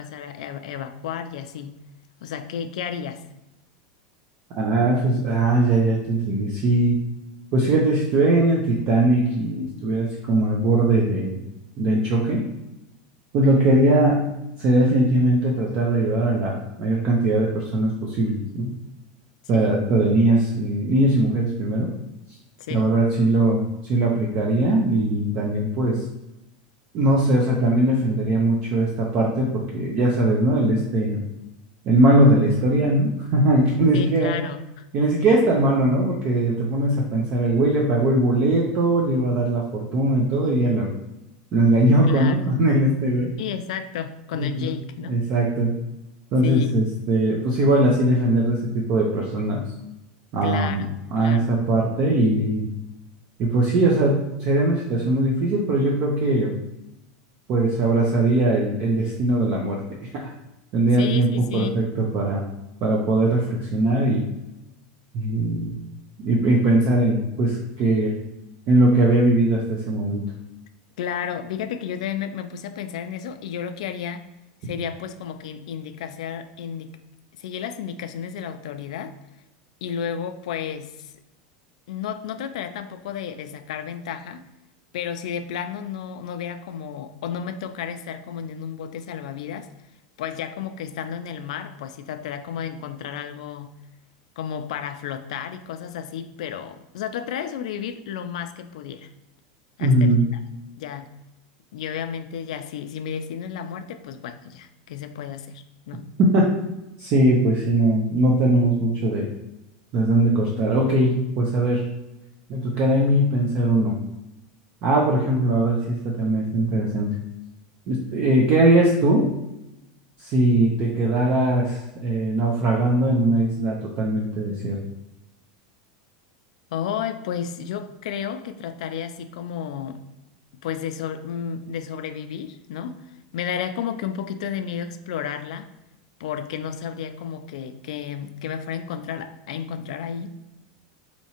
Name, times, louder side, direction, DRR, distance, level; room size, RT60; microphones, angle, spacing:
voice 1, 0.0-1.8 2.2-3.2 19.5-19.8 22.6-22.9 33.9-34.8 42.0-42.5 43.4-45.2 46.4-46.8 50.4-51.5 61.0-61.8 71.0-74.2 74.6-76.9 77.4-79.2 79.8-81.1 81.9-84.4 84.9-89.7 90.2-93.7 94.4-99.1 99.8-100.1 100.8-101.1 101.7-106.0 126.7-130.0 130.6-133.0 133.3-135.7 136.2-140.3, left 8 dB, 75° left, 9 dB, 0.3 m, -32 dB
voice 2, 4.6-6.9 7.5-11.4 11.8-12.4 13.3-14.2 14.6-18.7 19.5-21.9 22.7-26.0 26.9-29.5 29.7-31.2 31.8-34.4 34.9-40.9 41.5-43.3 44.3-44.7 45.1-45.7 46.3-49.6 50.3-50.8 51.1-52.7 53.4-56.5 57.5-60.1 60.7-61.3 61.5-61.8 62.1-62.4 62.8-64.2 65.1-65.7 66.2-68.1 68.7-70.2 99.8-100.2 106.2-106.5 107.0-109.2 109.9-111.8 112.5-113.9 114.8-117.1 117.9-119.2 120.2-124.8, right 1 dB, 30° right, -1 dB, 0.5 m, -20 dB
4.3 x 2.8 x 2.8 m, 0.96 s
supercardioid pair, 175°, 4 cm